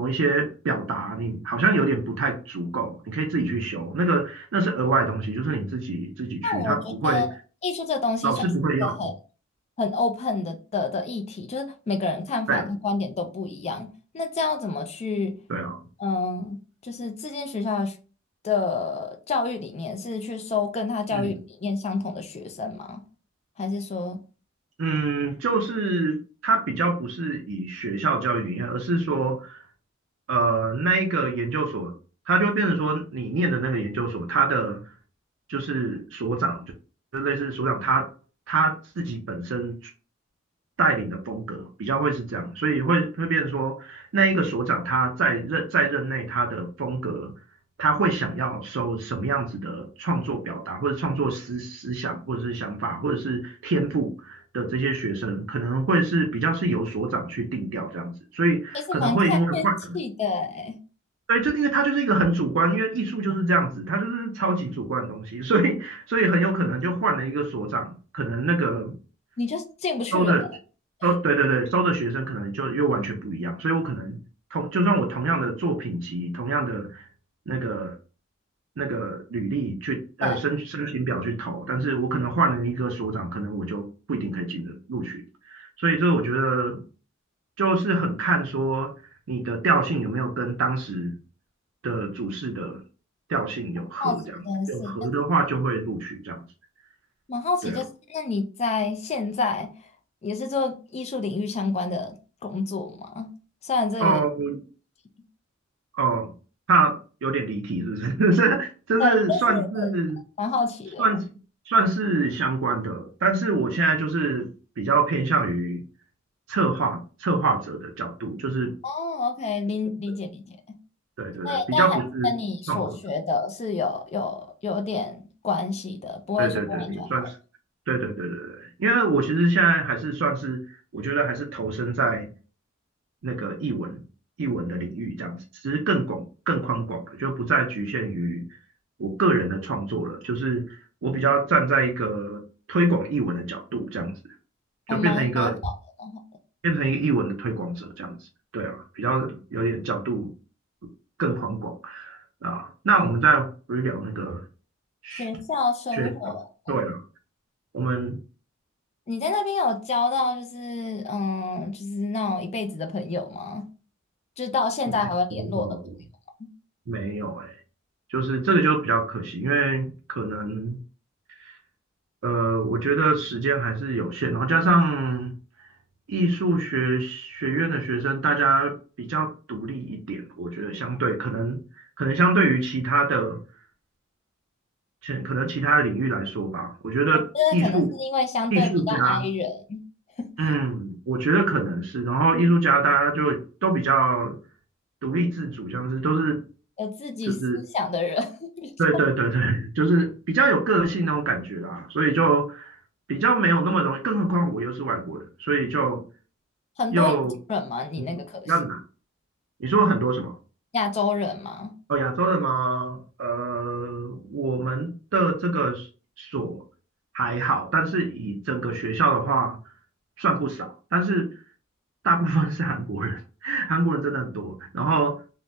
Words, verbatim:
某一些表达你好像有点不太足够，你可以自己去修，那个那是额外的东西，就是你自己自己去，他不会。艺术这个东西算是一个很很 open 的的的议题，就是每个人看法跟观点都不一样。那这样怎么去？对啊，嗯，就是这间学校的教育理念是去收跟他教育理念相同的学生吗？嗯、还是说？嗯，就是他比较不是以学校教育理念，而是说，呃，那一个研究所，他就变成说，你念的那个研究所，他的就是所长就。就类似所长他他自己本身带领的风格比较会是这样，所以会会变成说那一个所长他在任在任内他的风格，他会想要收什么样子的创作表达或者创作思思想或者是想法或者是天赋的这些学生，可能会是比较是由所长去定调这样子，所以可能会因为换对，就因为它就是一个很主观，因为艺术就是这样子，它就是超级主观的东西，所以所以很有可能就换了一个所长，可能那个你就是进不去收的，收对对对，收的学生可能就又完全不一样，所以我可能同就算我同样的作品集，同样的那个那个履历去呃申申请表去投，但是我可能换了一个所长，可能我就不一定可以进的录取，所以这我觉得就是很看说。你的调性有没有跟当时的主事的调性有合？这样子有合的话就会录取这样子。蛮好奇，就是那你在现在也是做艺术领域相关的工作吗？虽然这个哦，哦，怕有点离题，是不是？就是就是算是蛮好奇的，算算是相关的，但是我现在就是比较偏向于。策划策划者的角度就是哦 ，OK， 理理解理解，对对对，比较不是跟你所学的是有有有点关系的，不会说完全算是，对对对对对，因为我其实现在还是算是，我觉得还是投身在那个艺文艺文的领域这样子，只是更广更宽广的，就不再局限于我个人的创作了，就是我比较站在一个推广艺文的角度这样子，就变成一个。嗯变成一个艺文的推广者这样子，对啊，比较有点角度更宽广啊。那我们再回聊那个学校生活。对啊，我们你在那边有交到就是嗯，就是那种一辈子的朋友吗？就到现在还会联络的朋友吗？没有哎、欸，就是这个就比较可惜，因为可能呃，我觉得时间还是有限，然后加上。艺术学学院的学生，大家比较独立一点，我觉得相对可能可能相对于其他的，可能其他的领域来说吧，我觉得艺术可能是因为相对比较挨人，嗯，我觉得可能是，然后艺术家大家就都比较独立自主，像是都是有自己思想的人，对对对对，就是比较有个性那种感觉啦，所以就。比较没有那么容易，更何况我又是外国人，所以就很多人吗？你那个科系比较难。你说很多什么？亚洲人吗？哦，亚洲人吗？呃，我们的这个所还好，但是以整个学校的话算不少，但是大部分是韩国人，韩国人真的很多。然后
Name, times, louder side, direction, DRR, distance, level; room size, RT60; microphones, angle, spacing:
voice 1, 0.0-7.2 8.2-8.9 12.5-12.6 15.5-15.8 21.1-21.3 24.8-26.2 26.4-29.6 30.3-31.9 32.3-34.8 35.5-36.7 37.1-38.0 38.5-39.8 40.8-47.3 47.8-60.0 61.3-69.0 70.1-70.4 71.0-74.2 74.5-77.0 77.5-78.0 78.8-86.8 87.6-88.9 89.3-91.2 91.8-92.8 93.3-94.2 94.7-96.4 97.6-97.8 104.0-104.6 105.9-106.3 106.7-110.2 111.0-111.3 111.7-114.5 114.8-115.8 116.5-118.7 121.2-122.3 122.7-123.0 126.4-127.3 127.9-130.6 130.9-132.3 133.2-134.0 134.4-135.4 135.6-138.5 139.0-140.7 141.0-142.4 142.7-144.1 144.9-145.5 146.6-148.2 148.5-150.3 151.2-154.4 155.0-155.3 155.9-156.4 156.7-157.0 157.7-158.2 165.4-165.8 166.9-167.5 168.1-170.8 172.2-175.3 176.1-178.7 179.0-183.4 185.0-187.2 187.5-187.9 188.5-189.3 190.4-194.4 195.0-196.4 197.3-197.6 198.8-202.8 203.1-206.0 206.9-207.3 208.5-208.8 209.6-210.3 211.9-215.9 216.2-216.6 217.1-219.6 220.2-221.3 222.0-225.2, right 3 dB, 80° right, 2 dB, 0.5 m, -25 dB
voice 2, 6.4-7.3 7.6-8.5 8.8-9.1 9.8-13.9 14.1-15.4 16.0-17.9 18.4-23.0 23.6-24.2 58.9-59.6 59.9-60.8 69.4-70.3 80.2-80.4 94.0-94.9 97.3-99.7 100.2-102.1 102.4-103.3 103.6-104.2 109.0-109.9 110.4-111.1 118.8-120.8 121.4-127.1 144.9-146.2 155.1-156.8 159.1-163.7 164.4-165.7 166.4-166.5 187.3-189.8 190.2-190.3 196.8-197.4 197.7-198.7 206.8-207.2 207.5-208.5 210.7-211.7, left 4 dB, 35° left, 5 dB, 0.4 m, -28 dB
2.6 x 2.1 x 3.3 m, 0.34 s
head